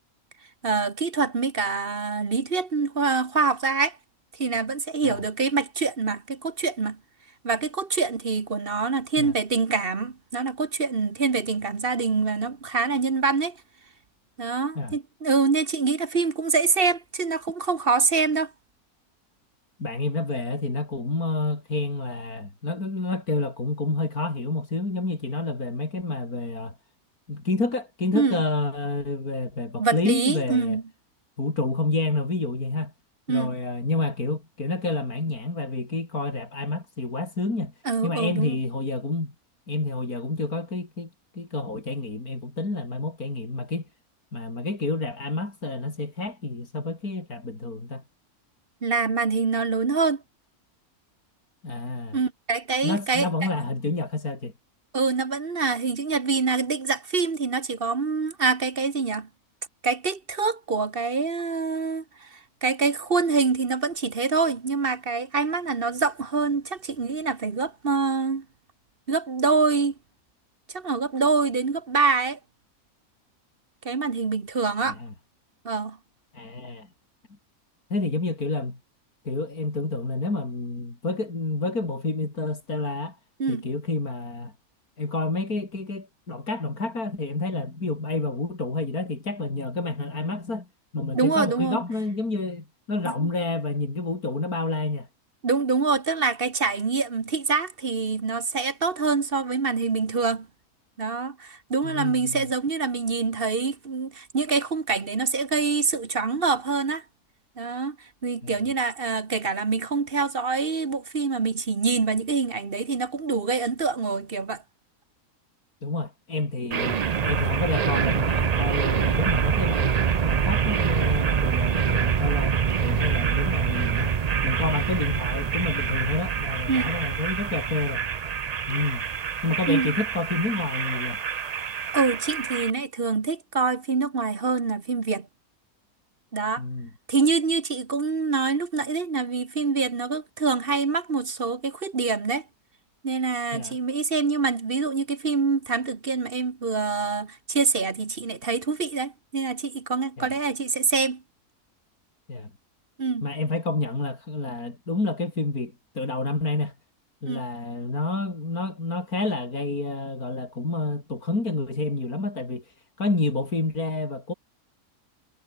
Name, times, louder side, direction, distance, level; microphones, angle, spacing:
voice 1, 0.6-4.0 4.3-7.0 7.4-13.6 14.4-18.5 28.1-28.4 29.8-30.8 33.3-33.6 37.8-38.6 48.8-50.2 52.1-53.5 54.9-59.3 59.8-68.4 69.1-69.9 70.7-72.4 73.8-75.0 75.6-76.0 83.4-83.7 91.1-91.8 93.0-93.3 95.4-100.5 101.0-107.0 107.6-108.0 108.2-114.6 126.7-126.9 129.7-129.9 131.9-135.3 136.3-136.6 137.1-142.4 143.0-151.2 153.0-153.2 157.2-157.4, right 4 dB, 40° right, 1.5 m, -25 dB
voice 2, 19.8-26.8 27.3-30.8 31.4-32.9 33.3-37.7 38.0-39.3 39.7-43.9 44.3-48.0 51.6-52.2 52.8-54.5 74.8-75.1 76.3-76.9 77.9-78.8 79.3-83.2 83.5-84.5 85.0-90.7 90.9-95.1 101.8-102.5 108.4-108.6 115.8-119.9 120.2-124.2 124.4-128.0 128.7-129.1 129.4-131.2 136.6-136.9 143.5-143.8 150.2-150.3 152.3-152.5 153.2-156.7 157.2-164.3, left 3 dB, 80° left, 5.2 m, -29 dB
sound 1, 116.7-132.7, right 7 dB, 55° right, 0.4 m, -25 dB
omnidirectional pair, 1.6 m